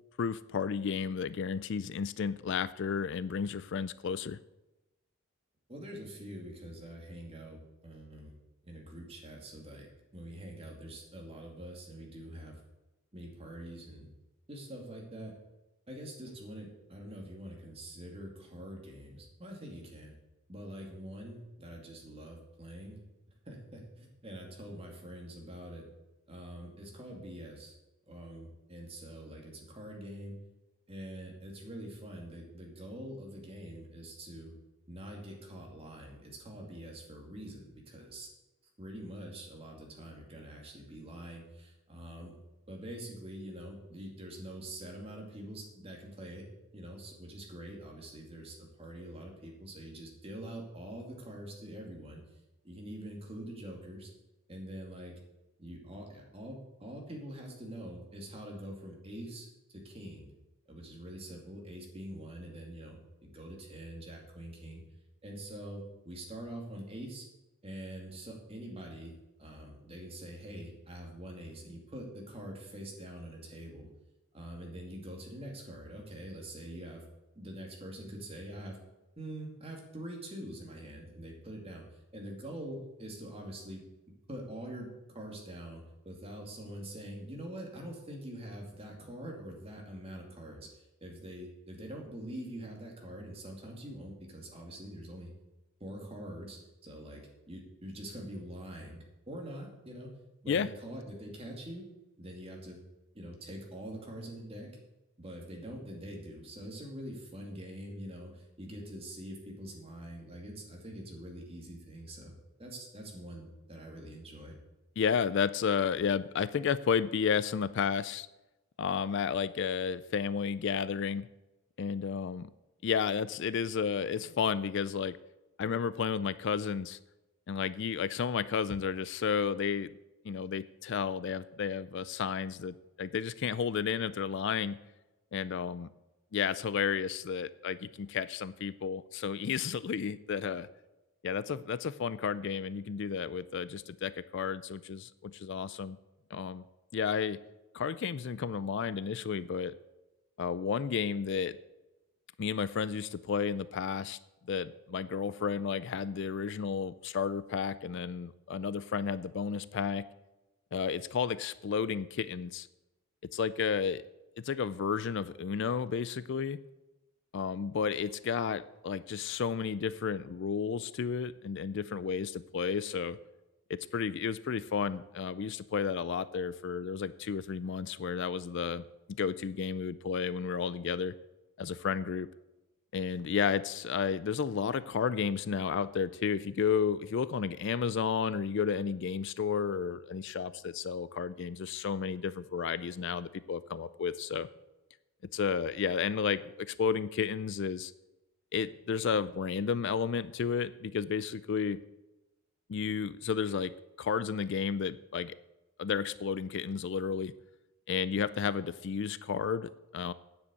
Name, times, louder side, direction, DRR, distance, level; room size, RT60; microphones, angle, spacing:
voice 1, 0.2-4.4 100.5-100.7 115.0-118.3 118.8-121.3 121.8-122.5 122.8-125.2 125.6-127.0 127.5-129.9 130.2-134.8 135.3-135.9 136.3-140.7 141.2-146.0 146.3-146.6 146.9-147.4 147.7-149.7 150.4-151.6 152.4-154.2 154.5-160.1 160.7-162.7 163.3-164.0 164.4-166.6 167.3-173.2 173.9-178.9 179.2-181.1 181.6-182.3 182.9-194.5 195.3-197.9 198.5-201.8 202.7-205.3 205.8-207.3 207.9-210.1, left 6 dB, 55° left, 17 dB, 0.3 m, -32 dB
voice 2, 5.7-8.3 8.6-12.6 13.1-14.1 14.5-15.3 15.9-20.1 20.5-23.0 23.5-25.8 26.3-27.8 28.1-30.4 30.9-34.5 34.9-38.3 38.8-42.3 42.7-46.4 46.7-52.2 52.6-54.1 54.5-55.1 55.6-60.3 60.7-64.8 65.2-67.3 67.6-69.1 69.4-73.9 74.3-77.0 77.3-78.8 79.2-81.8 82.1-83.8 84.3-84.9 85.1-95.3 95.8-100.1 100.4-101.9 102.2-102.8 103.1-104.7 105.2-112.3 112.6-114.5, right 1 dB, 25° right, 0 dB, 2.4 m, -45 dB
9.6 x 7.8 x 8.3 m, 1.0 s
head